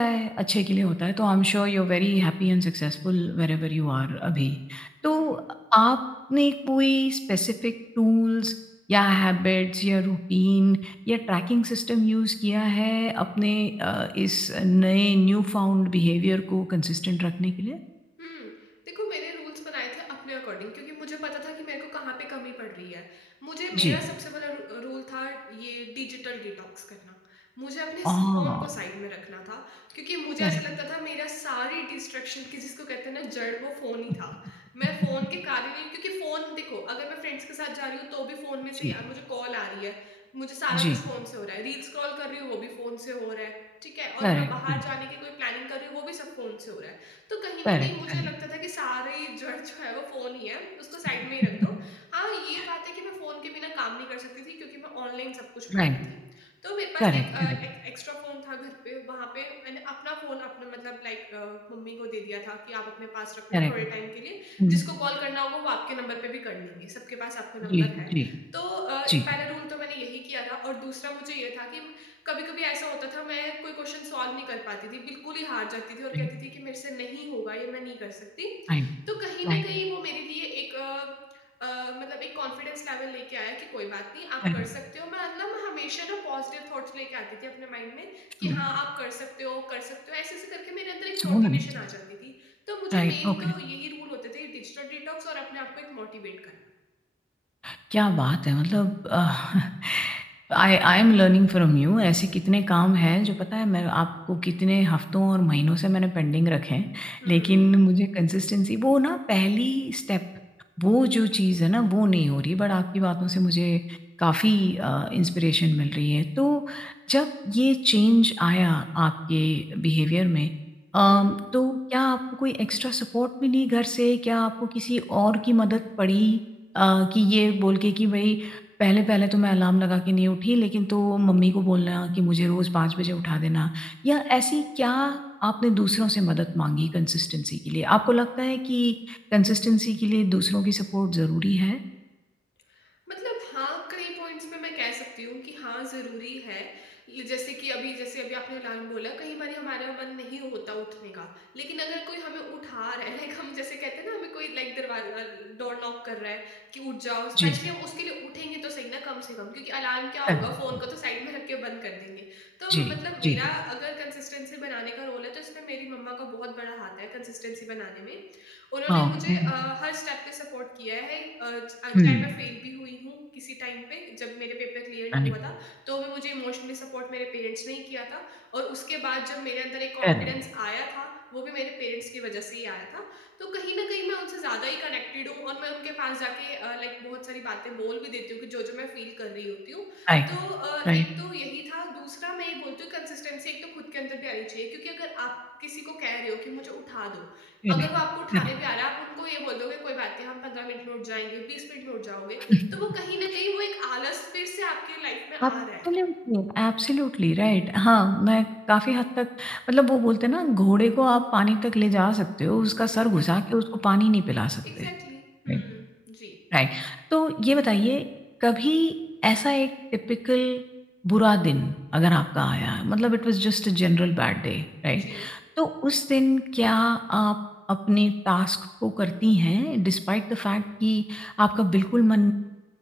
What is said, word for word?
है, अच्छे के लिए होता है, तो I am sure you are very happy and successful wherever you are अभी। तो आपने कोई स्पेसिफिक टूल्स या हैबिट्स या रूटीन या ट्रैकिंग सिस्टम यूज़ किया है अपने अ, इस नए न्यू फाउंड बिहेवियर को कंसिस्टेंट रखने के लिए? हुँ। देखो, मैंने रूल्स बनाए थे अपने अकॉर्डिंग, क्योंकि मुझे पता था कि मेरे को कहाँ पे कमी पड़ रही है। मुझे मेरा जी। सबसे बड़ा रू रूल था ये डिजिटल डिटॉक्स करना। मुझे अपने स फ़ोन को हाँ, साइड में रखना था, क्योंकि मुझे ऐसा करेक्ट। लगता था मेरा सारी डिस्ट्रैक्शन की, जिसको कहते हैं ना, जड़ वो फ़ोन ही था। मैं फ़ोन के कारण ही, क्योंकि फ़ोन देखो, अगर मैं फ्रेंड्स के साथ जा रही हूँ तो भी फ़ोन में से ही जी, अ, मुझे कॉल आ रही है। मुझे सारा जी, कुछ फ़ोन से हो रहा है। रील स्क्रॉल कर रही हूँ वो भी फ़ोन से हो रहा है, ठीक है? और मैं करेक्ट, बाहर करेक्ट, जाने की कोई प्लानिंग कर रही हूँ वो भी सब फ़ोन से हो रहा है। तो कहीं न कहीं करेक्ट, मुझे करेक्ट। लगता था कि सारी जड़ जो है वो फ़ोन ही है, उसको साइड में ही रख दो। हाँ, ये बात है कि मैं फ़ोन के बिना काम नहीं कर सकती थी, क्योंकि मैं ऑनलाइन सब कुछ कर रही राइट, थी। तो मेरे पास एक करेक्ट, अ, करेक्ट। एक एक्स्ट्रा फ़ोन था घर पे, वहाँ पे मैंने अपना फ़ोन अपना मतलब लाइक अ, मम्मी को दे दिया था कि आप अपने पास रखना करेक्ट। थोड़े टाइम के लिए, हुँ। जिसको कॉल करना होगा वो आपके नंबर पे भी कर लेंगे, सबके पास आपका जी, नंबर है। जी, तो अ, जी। पहला रूल तो मैंने यही किया था, और दूसरा मुझे ये था कि कभी-कभी ऐसा होता था मैं कोई क्वेश्चन सॉल्व नहीं कर पाती थी, बिल्कुल ही हार जाती थी और राइट, कहती थी कि मेरे से नहीं होगा ये, मैं नहीं कर सकती। राइट, तो कहीं न राइट, कहीं वो मेरे लिए एक अ अ, मतलब एक कॉन्फिडेंस लेवल लेके आया कि कोई बात नहीं, आप कर करेक्ट, सकते हो। मैं मतलब मैं हमेशा ना पॉजिटिव थॉट्स लेके आती थी अपने माइंड में कि ट्रू, हाँ, आप कर सकते हो, कर सकते हो। ऐसे-ऐसे करके मेरे अंदर एक सो मोटिवेशन नाइस। आ जाती थी। तो मुझे राइट, मेन ओके। तो यही रूल होते थे, डिजिटल डिटॉक्स और अपने आप को एक मोटिवेट करना। क्या बात है! मतलब अ, आई I am learning from you ऐसे कितने काम हैं जो पता है मैं आपको कितने हफ्तों और महीनों से मैंने पेंडिंग रखे हैं। हुँ, हुँ। लेकिन मुझे कंसिस्टेंसी वो ना पहली स्टेप वो जो चीज़ है ना वो नहीं हो रही बट आपकी बातों से मुझे काफ़ी अ, इंस्पिरेशन मिल रही है। तो जब ये चेंज आया आपके बिहेवियर में हुँ। अम, तो क्या आपको कोई एक्स्ट्रा सपोर्ट मिली घर से? क्या आपको किसी और की मदद पड़ी? अ, कि ये बोल के कि भई पहले-पहले तो मैं अलार्म लगा के नहीं उठी, लेकिन तो मम्मी को बोलना कि मुझे रोज़ पाँच बजे उठा देना या ऐसी क्या आपने दूसरों से मदद माँगी कंसिस्टेंसी के लिए? आपको लगता है कि कंसिस्टेंसी के लिए दूसरों की सपोर्ट ज़रूरी है? मतलब हाँ, कई पॉइंट्स में मैं कह सकती हूँ कि हाँ, ज़रूरी है। ल जैसे कि अभी जैसे अभी आपने अलार्म बोला, कई बारी हमारा मन नहीं होता उठने का, लेकिन अगर कोई हमें उठा रहा है, लाइक हम जैसे कहते हैं ना, हमें कोई लाइक दरवाज़ा डोर नॉक कर रहा है कि उठ जाओ, जी, स्पेशली हम उसके लिए उठेंगे तो सही ना, कम से कम, क्योंकि अलार्म क्या होगा, करेक्ट, फ़ोन करेक्ट। को तो साइड में रख के बंद कर देंगे। तो जी, मतलब जी, मेरा अगर कंसिस्टेंसी बनाने का रोल है, तो इसमें मेरी मम्मा का बहुत बड़ा हाथ है कंसिस्टेंसी बनाने में। उन्होंने हाँ, मुझे अ, हर स्टेप पे सपोर्ट किया है, अ, च अ, चाहे मैं हुँ, फेल भी हुई हूँ किसी टाइम पे, जब मेरे पेपर क्लियर नहीं राइट, हुआ था, तो भी मुझे इमोशनली सपोर्ट मेरे पेरेंट्स ने ही किया था। और उसके बाद जब मेरे अंदर एक करेक्ट, कॉन्फिडेंस आया था, वो भी मेरे पेरेंट्स की वजह से ही आया था। तो कहीं न कहीं मैं उनसे ज़्यादा ही कनेक्टेड हूँ, और मैं उनके पास जाके अ, लाइक बहुत सारी बातें बोल भी देती हूँ कि जो-जो मैं फ़ील कर रही होती हूँ। राइट, तो अ, एक राइट, तो यही था, दूसरा मैं ये बोलती हूँ, कंसिस्टेंसी एक तो खुद के अंदर भी आनी चाहिए, क्योंकि अगर आप किसी को कह रहे हो कि मुझे उठा दो, अगर करेक्ट, वो आपको उठाने करेक्ट, भी आ रहा है, आप उनको ये बोल दोगे कोई बात नहीं, हम पंद्रह मिनट में उठ जाएँगे, बीस मिनट में उठ जाओगे, तो वो कहीं न कहीं वो एक आलस फिर से आपकी लाइफ में आ रहा है। Absolutely, absolutely right. हाँ, मैं काफ़ी हद तक मतलब वो बोलते हैं ना घोड़े को आप पानी तक ले जा सकते हो, उसका सर घुसा के उसको पानी नहीं पिला सकते। एग्ज़ैक्टली। राइट, हुँ, जी। राइट। तो ये बताइए कभी ऐसा एक टिपिकल बुरा दिन अगर आपका आया है मतलब it was just a general bad day, right? जी। तो उस दिन क्या आप अपने टास्क को करती हैं डिस्पाइट द फैक्ट कि आपका बिल्कुल मन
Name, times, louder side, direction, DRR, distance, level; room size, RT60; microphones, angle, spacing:
voice 1, 0.0-5.4 5.7-6.0 6.3-8.5 8.9-17.8 23.7-24.0 28.0-28.7 30.4-30.6 38.8-38.9 40.7-41.0 44.2-44.8 47.7-48.3 55.7-56.0 57.0-57.6 63.5-63.7 64.6-64.9 67.6-68.3 69.1-69.2 76.1-76.3 78.7-78.9 79.5-79.6 84.4-84.7 88.4-88.6 91.2-91.6 92.9-93.5 97.6-100.2 100.5-110.2 110.8-120.5 120.9-126.4 126.7-141.8 157.4-157.6 160.3-160.4 162.7-162.9 163.2-163.4 168.9-169.5 171.9-172.3 175.1-175.3 180.0-180.3 190.1-190.3 190.9-191.0 197.6-197.9 198.3-198.4 202.5-202.6 205.4-205.5 205.8-214.9 215.5-215.6 216.5-218.0 218.4-218.9 219.2-219.7 220.1-220.6 221.0-227.4 227.7-232.3, equal, 5° left, 10 dB, 0.5 m, -23 dB
voice 2, 5.0-5.3 18.2-18.5 18.9-43.5 43.8-51.7 52.1-96.5 107.2-107.6 121.0-121.3 142.8-195.3 195.6-205.8 207.5-207.8 212.8-213.1 214.6-216.4 224.9-225.3, left 2 dB, 60° left, 3 dB, 1.4 m, -35 dB
14.5 x 7.4 x 3.9 m, 1.2 s
head